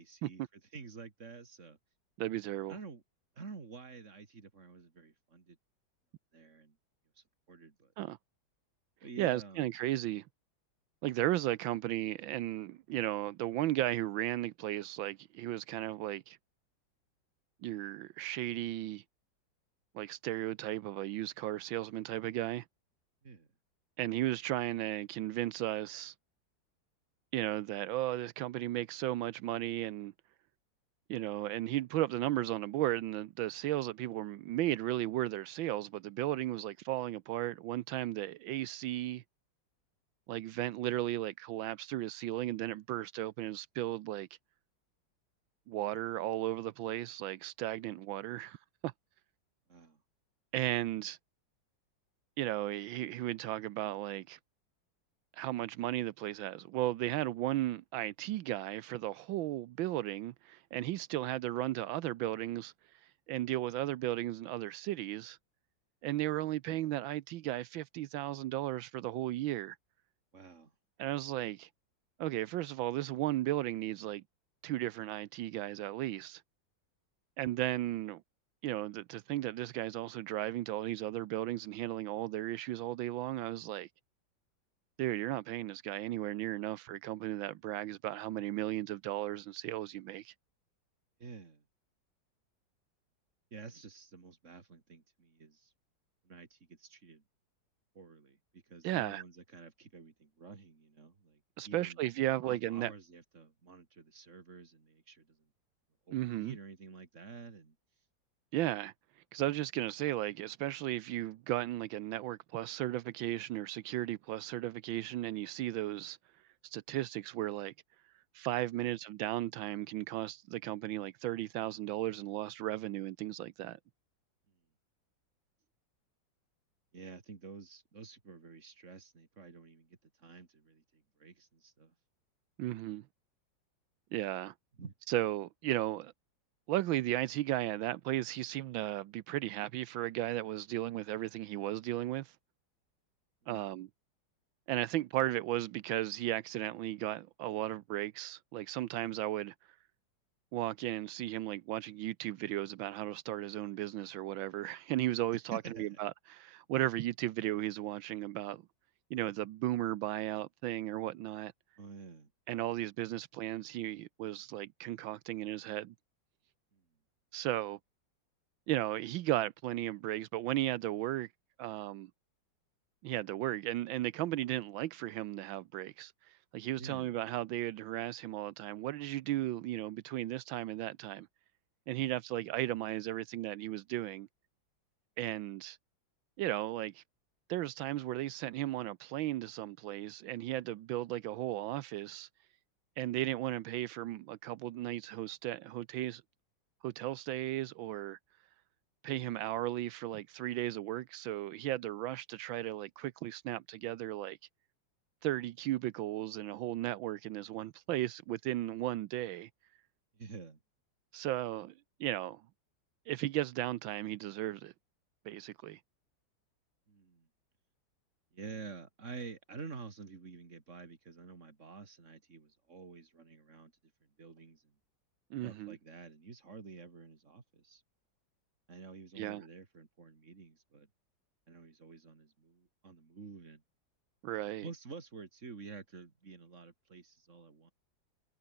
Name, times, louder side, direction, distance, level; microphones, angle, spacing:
voice 1, 0.0-1.8 2.7-3.0 3.4-5.6 6.3-6.8 7.2-7.9 9.0-9.7 23.2-23.5 49.7-50.0 66.7-66.9 70.3-70.7 91.2-91.6 93.5-95.7 96.2-97.2 97.9-102.0 102.4-105.5 106.1-107.8 118.8-119.0 126.9-131.9 134.8-134.9 143.4-143.7 155.5-156.0 161.8-162.3 166.7-166.8 176.8-177.2 210.1-210.6 216.9-217.3 218.3-223.7 224.0-224.7 225.4-227.8 228.7-230.9 231.5-233.6 234.6-237.7, right 4 dB, 40° right, 2.6 m, -50 dB
voice 2, 2.2-2.7 8.0-8.2 9.2-10.3 11.0-16.4 17.6-19.0 19.9-22.6 24.0-26.1 27.3-30.1 31.1-39.2 40.3-44.3 45.7-48.9 50.5-51.2 52.4-54.4 55.3-62.7 63.0-65.4 66.0-69.8 71.0-71.7 72.2-74.2 74.6-76.4 77.4-78.2 78.6-83.9 85.0-90.3 98.8-99.2 101.6-102.9 106.1-106.5 108.5-108.9 109.3-116.2 116.6-117.7 118.3-123.8 132.6-133.0 134.1-134.5 135.1-136.1 136.7-142.4 143.5-143.9 144.7-149.5 150.5-158.6 159.1-161.5 162.5-165.9 167.3-167.8 168.7-171.3 171.6-172.1 173.0-181.3 181.9-184.3 185.2-185.8 186.4-187.0 187.5-192.3 193.0-196.2 196.8-198.2 199.0-204.4 205.2-209.5 211.1-211.7 212.0-212.4 213.1-214.7 215.2-215.8 225.3-225.8 229.2-229.4 234.2-234.7, right 15 dB, 85° right, 1.4 m, -35 dB
omnidirectional pair, 2.1 m